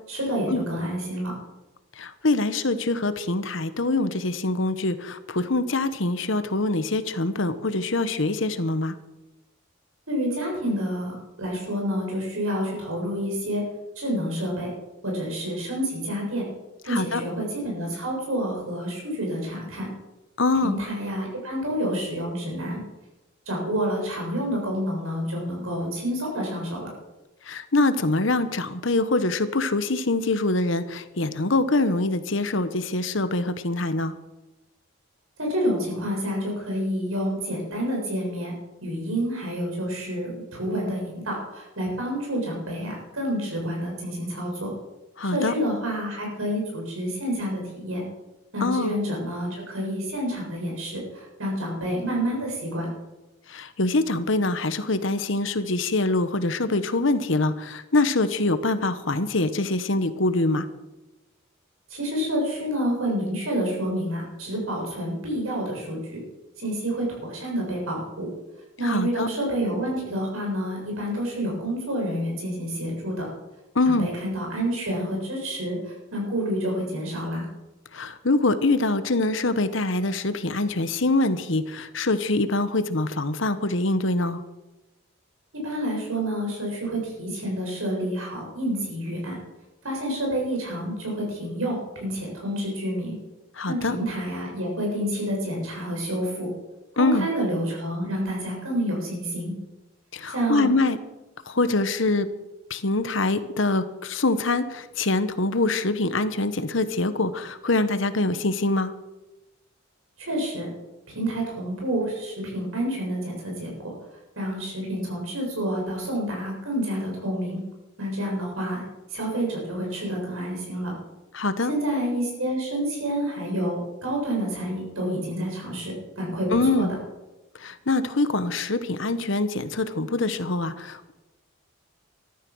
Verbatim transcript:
吃的也就更安心了。未来社区和平台都用这些新工具，普通家庭需要投入哪些成本，或者需要学一些什么吗？对于家庭的来说呢，就需要去投入一些智能设备，或者是升级家电，并好的。且学会基本的操作和数据的查看。平哦。台呀，一般都有使用指南，掌握了常用的功能呢，就能够轻松的上手了。那怎么让长辈或者是不熟悉新技术的人也能够更容易的接受这些设备和平台呢？在这种情况下，就可以用简单的界面、语音，还有就是图文的引导，来帮助长辈啊更直观的进行操作。社区好的。的话，还可以组织线下的体验，那志愿哦。者呢就可以现场的演示，让长辈慢慢的习惯。有些长辈呢还是会担心数据泄露或者设备出问题了，那社区有办法缓解这些心理顾虑吗？其实社区呢会明确的说明啊，只保存必要的数据，信息会妥善的被保护。那遇到好的。设备有问题的话呢，一般都是有工作人员进行协助的。长辈嗯。看到安全和支持，那顾虑就会减少啦。如果遇到智能设备带来的食品安全新问题，社区一般会怎么防范或者应对呢？一般来说呢，社区会提前的设立好应急预案，发现设备异常就会停用，并且通知居民。那好的。平台呀、也会定期的检查和修复，公开嗯。的流程让大家更有信心。像外卖或者是平台的送餐前同步食品安全检测结果，会让大家更有信心吗？确实，平台同步食品安全的检测结果，让食品从制作到送达更加的透明。那这样的话，消费者就会吃得更安心了。好的。现在一些生鲜还有高端的餐饮都已经在尝试，反馈不错的。嗯。那推广食品安全检测同步的时候啊，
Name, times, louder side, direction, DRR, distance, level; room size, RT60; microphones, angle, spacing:
voice 1, 0.1-1.3 10.1-13.6 14.0-14.7 15.0-16.4 16.8-19.9 20.6-22.8 23.5-26.9 35.4-38.5 38.8-44.7 45.2-48.0 48.5-52.9 61.9-66.2 66.6-68.3 68.8-73.3 73.9-77.5 85.5-89.4 89.8-93.2 93.7-96.5 96.9-99.5 100.3-100.7 110.2-110.7 111.1-113.9 114.4-117.6 118.0-118.8 119.1-120.9 121.7-126.9, equal, 85° right, -1 dB, 7.3 m, -28 dB
voice 2, 2.0-8.9 16.9-17.2 20.4-20.7 27.4-34.1 45.2-45.5 48.6-48.9 53.5-60.7 68.8-69.3 73.7-74.1 77.9-84.4 93.6-94.0 97.0-97.3 100.1-101.0 101.5-102.3 102.7-108.9 121.3-121.7 126.5-126.9 127.6-131.1, left 2 dB, 65° left, 11 dB, 1.2 m, -24 dB
14.0 x 12.5 x 6.3 m, 1.0 s
head